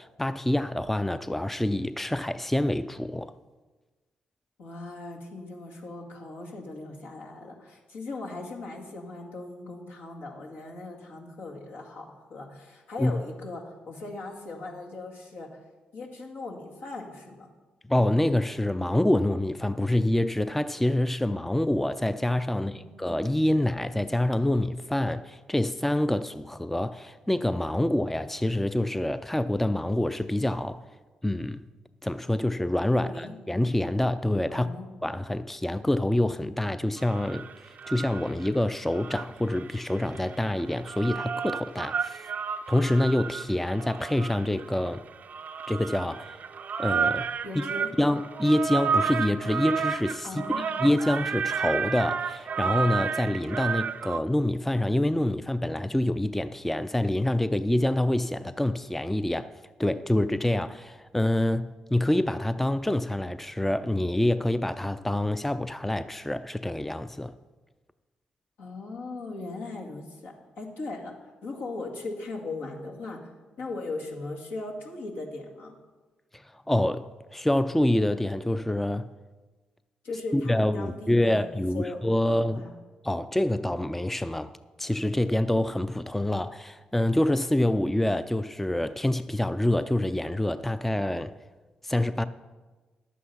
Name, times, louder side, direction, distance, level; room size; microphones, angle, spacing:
voice 1, 0.0-3.3 13.0-13.2 17.9-30.8 31.2-31.6 32.0-34.7 35.0-42.3 42.7-45.1 45.7-46.4 46.8-47.3 47.5-47.6 48.0-59.5 59.8-67.3 76.3-79.1 80.3-82.6 83.0-91.3 91.8-92.3, left 1 dB, 5° left, 0.5 m, -26 dB
voice 2, 4.6-15.6 15.9-17.5 22.5-23.1 32.9-33.3 34.5-34.9 47.4-47.9 50.2-50.8 68.6-71.1 71.4-73.3 73.6-75.8 80.0-81.5 81.7-82.7, left 2 dB, 75° left, 2.1 m, -38 dB
sound 1, 37.0-38.5 38.9-54.2, right 6 dB, 55° right, 0.5 m, -31 dB
11.0 x 8.4 x 5.8 m
hypercardioid pair, 45°, 3 cm